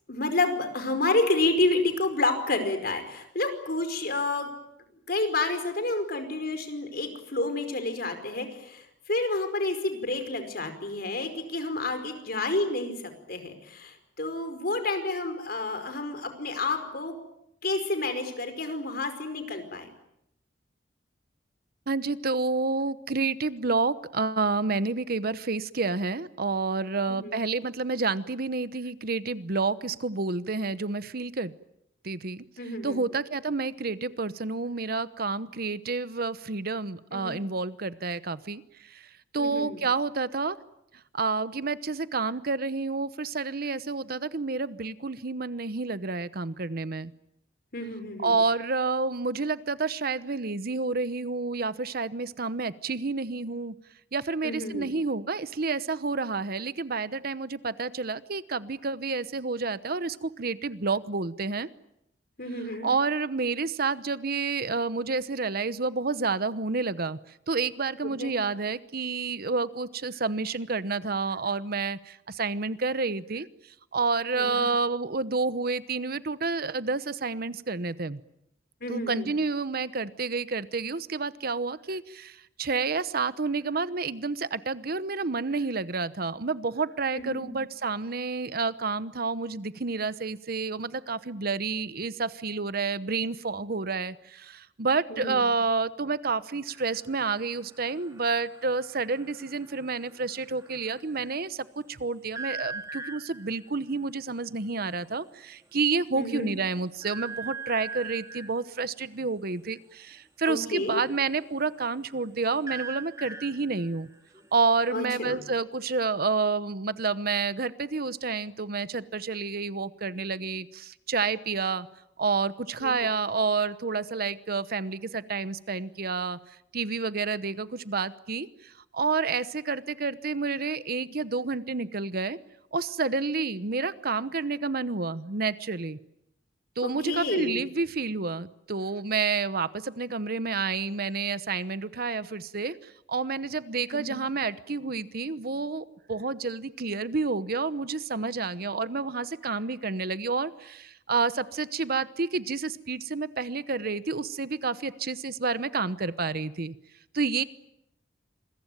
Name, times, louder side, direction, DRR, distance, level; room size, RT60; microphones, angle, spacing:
voice 1, 0.1-4.5 5.1-17.1 17.6-19.9 27.1-27.4 32.6-33.0 37.1-37.3 39.4-39.8 47.7-48.3 54.4-54.9 62.4-62.9 68.2-68.4 74.3-74.6 78.8-79.3 87.2-87.5 95.1-95.4 106.1-106.5 110.5-111.0 114.9-115.4 122.8-122.9 136.8-137.6 143.9-144.2, left 2 dB, 60° left, 8 dB, 5.0 m, -29 dB
voice 2, 21.9-31.5 32.0-32.4 32.8-40.6 41.1-47.1 48.2-53.7 54.1-61.7 62.8-67.2 67.5-73.5 73.9-78.2 78.9-114.1 114.5-121.9 122.2-126.4 126.7-132.4 132.7-136.0 136.8-156.8 157.1-157.4, right 4 dB, 55° right, 15 dB, 1.0 m, -29 dB
sound 1, 96.7-101.1 102.3-103.6 104.8-104.9 105.1-105.4 105.8-105.9 107.0-108.6 110.8-114.9, right 4 dB, 20° right, 2.2 m, -42 dB
27.0 x 22.0 x 9.2 m, 0.81 s
head